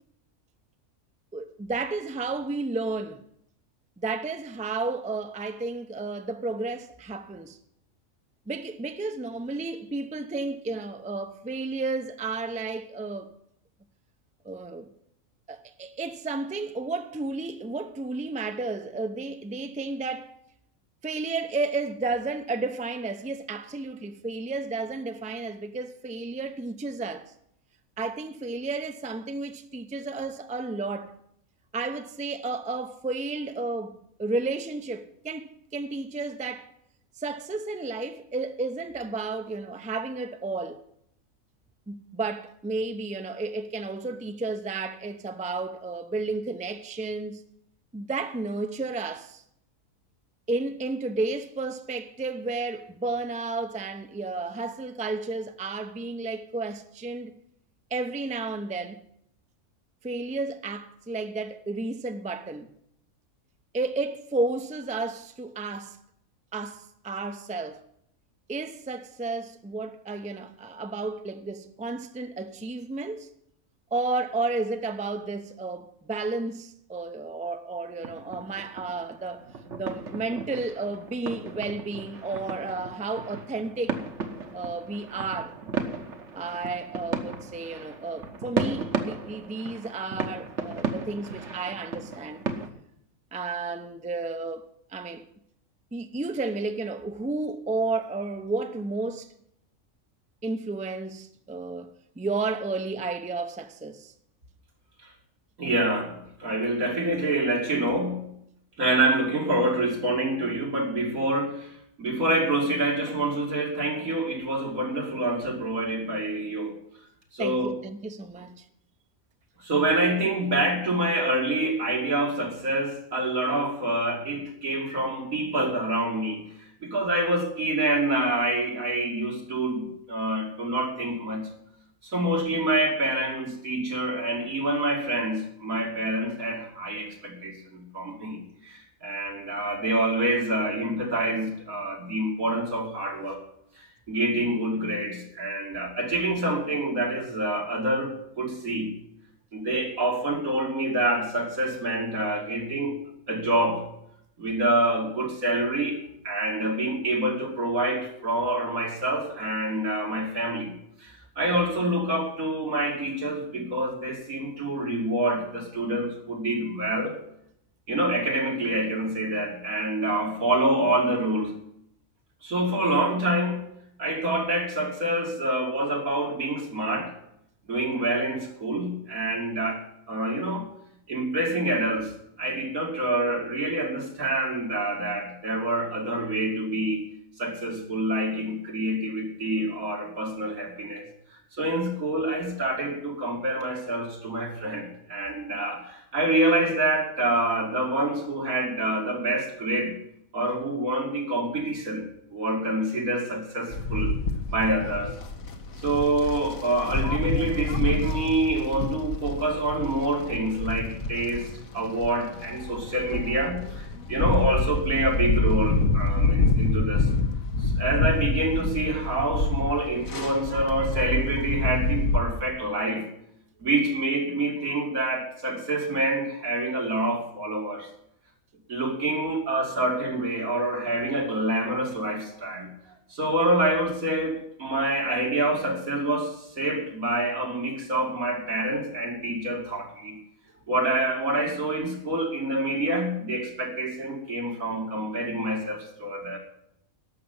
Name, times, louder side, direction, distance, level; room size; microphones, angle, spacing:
voice 1, 1.3-3.2 4.0-7.6 8.5-13.3 14.4-14.9 15.5-20.3 21.0-27.3 28.0-31.1 31.7-36.7 37.2-40.8 41.9-47.4 47.9-49.4 50.5-57.3 57.9-59.0 60.0-62.7 63.7-66.0 66.5-67.8 68.5-73.3 73.9-79.4 79.8-84.0 84.5-85.6 86.3-92.4 93.3-95.3 95.9-99.3 100.4-104.1 117.4-118.7, right 3 dB, 10° right, 0.4 m, -32 dB
sound 1, 78.0-92.7, right 4 dB, 60° right, 1.4 m, -35 dB
voice 2, 105.6-108.3 108.8-116.7 117.3-117.7 119.6-126.5 126.8-131.5 132.0-143.4 143.8-148.9 149.5-153.9 154.4-160.7 161.0-167.1 167.9-171.5 172.4-173.6 174.0-177.1 177.7-180.7 181.1-187.1 187.4-191.1 191.5-200.0 200.3-204.2 204.5-205.1 205.8-217.1 217.6-223.1 223.6-227.9 228.7-232.7 233.1-240.2 240.7-246.4, right 1 dB, 85° right, 3.1 m, -27 dB
sound 2, 203.7-222.2, left 3 dB, 85° left, 1.6 m, -27 dB
11.5 x 6.8 x 9.5 m
omnidirectional pair, 1.4 m